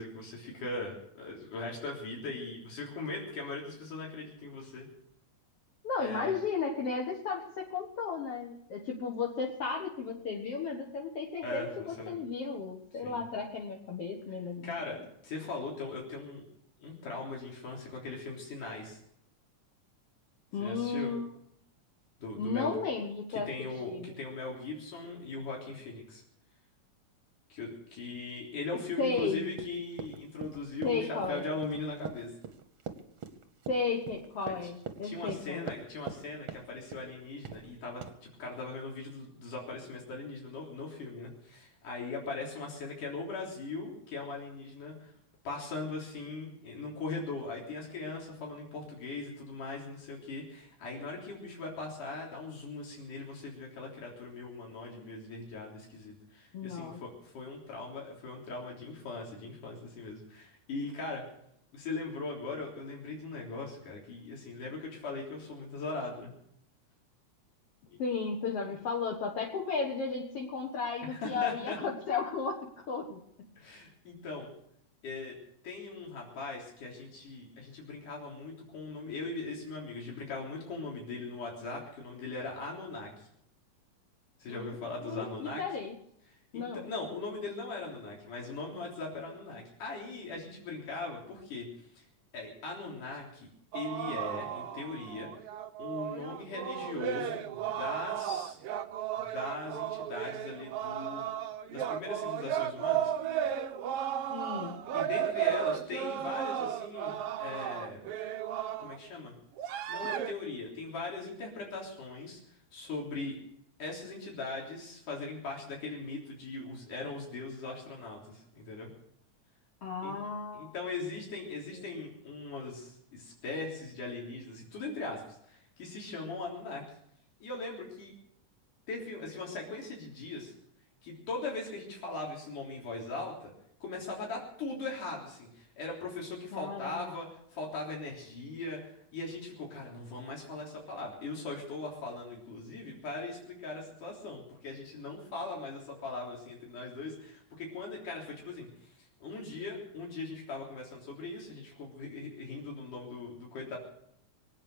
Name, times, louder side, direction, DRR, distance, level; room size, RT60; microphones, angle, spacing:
voice 1, 0.0-4.9 6.0-6.4 11.4-12.1 13.0-13.2 14.6-16.4 16.8-19.0 20.6-21.1 22.2-22.7 23.3-26.2 27.5-32.3 34.5-34.7 35.0-45.1 45.4-61.2 61.7-66.3 67.9-68.0 71.1-71.8 73.6-74.5 75.0-75.4 75.6-83.3 84.4-85.6 86.5-91.7 91.9-92.0 92.3-93.5 93.7-95.3 95.8-98.6 99.2-101.3 101.7-103.1 104.9-108.0 108.8-109.3 109.9-112.4 112.7-113.4 113.8-118.9 120.0-120.1 120.5-126.8 127.4-128.1 128.9-130.5 131.0-133.5 133.8-153.8, left 3 dB, 90° left, -2 dB, 5.1 m, -40 dB
voice 2, 5.8-15.0 20.5-21.3 22.4-24.1 29.0-29.5 30.8-31.5 33.7-35.7 56.5-57.0 68.0-73.2 84.5-86.0 86.5-86.9 104.3-104.8 119.8-120.7 121.7-121.8 136.5-137.2, left 5 dB, 55° left, 0 dB, 2.4 m, -34 dB
Run, 29.1-36.2 36.5-37.1 37.4-37.7 38.0-38.1, right 6 dB, 55° right, 1.5 m, -42 dB
sound 1, 93.7-109.0 109.6-110.3, right 10 dB, 75° right, 1.3 m, -34 dB
23.5 x 9.1 x 6.6 m, 0.73 s
omnidirectional pair, 3.5 m